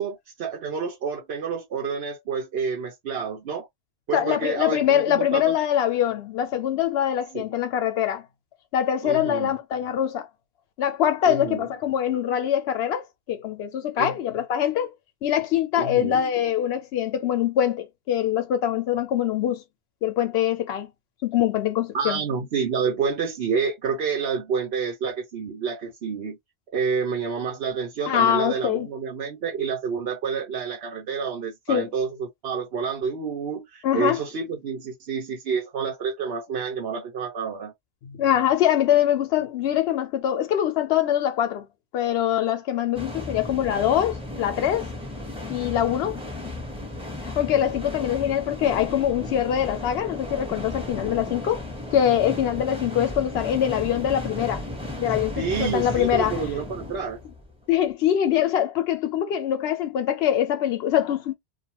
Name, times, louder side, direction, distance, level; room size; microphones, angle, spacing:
voice 1, 0.0-3.7 4.1-5.6 7.3-7.4 9.0-9.6 11.3-11.7 14.0-14.1 15.8-16.3 21.9-26.4 26.7-37.7 55.4-57.2, right 6 dB, 85° right, 1.0 m, -29 dB
voice 2, 4.1-8.2 8.7-10.3 10.8-14.9 15.2-19.6 20.0-20.9 21.2-22.2 28.1-28.9 31.7-31.9 33.8-34.2 38.2-41.7 41.9-44.9 45.5-46.2 47.2-54.6 55.0-56.3 57.7-61.4, left 10 dB, 85° left, 0.8 m, -23 dB
sound 1, 42.9-57.7, left 1 dB, 5° right, 0.8 m, -35 dB
2.4 x 2.3 x 2.8 m
omnidirectional pair, 1.0 m